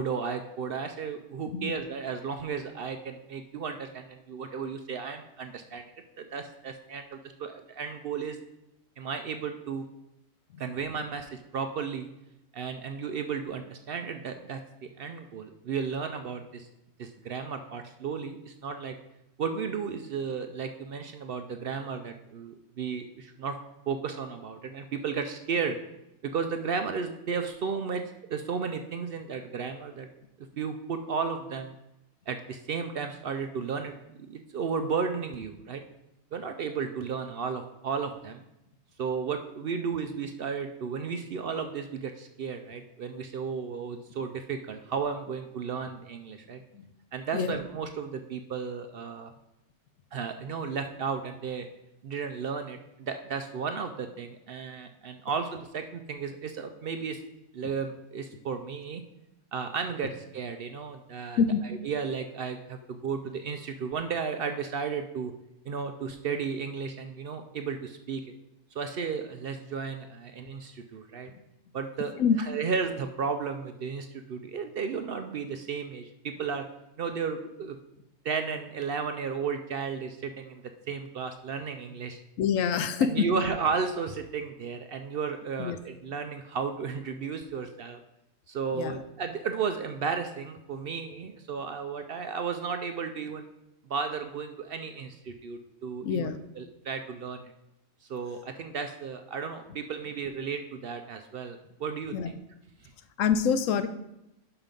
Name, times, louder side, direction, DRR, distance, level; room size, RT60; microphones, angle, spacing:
voice 1, 0.0-5.8 6.2-8.4 9.0-9.9 10.6-12.1 12.5-14.6 15.0-16.7 17.0-19.0 19.4-23.6 23.9-25.8 26.2-28.0 28.3-30.1 30.6-31.8 32.3-34.0 34.3-35.8 36.3-38.4 39.0-46.6 47.1-49.3 50.1-51.7 52.0-57.2 57.5-59.0 59.5-65.3 65.7-68.2 68.7-71.3 71.7-72.1 72.4-76.6 77.0-77.8 78.2-82.2 83.0-88.0 88.5-93.4 93.9-97.5 98.0-102.1, right 5 dB, 60° right, 7 dB, 0.6 m, -34 dB
voice 2, 82.4-83.3 85.6-85.8 88.7-89.0 96.0-96.4 102.1-102.3 103.2-103.9, left 7 dB, 80° left, 11 dB, 1.0 m, -26 dB
5.9 x 5.7 x 5.1 m, 0.89 s
omnidirectional pair, 1.3 m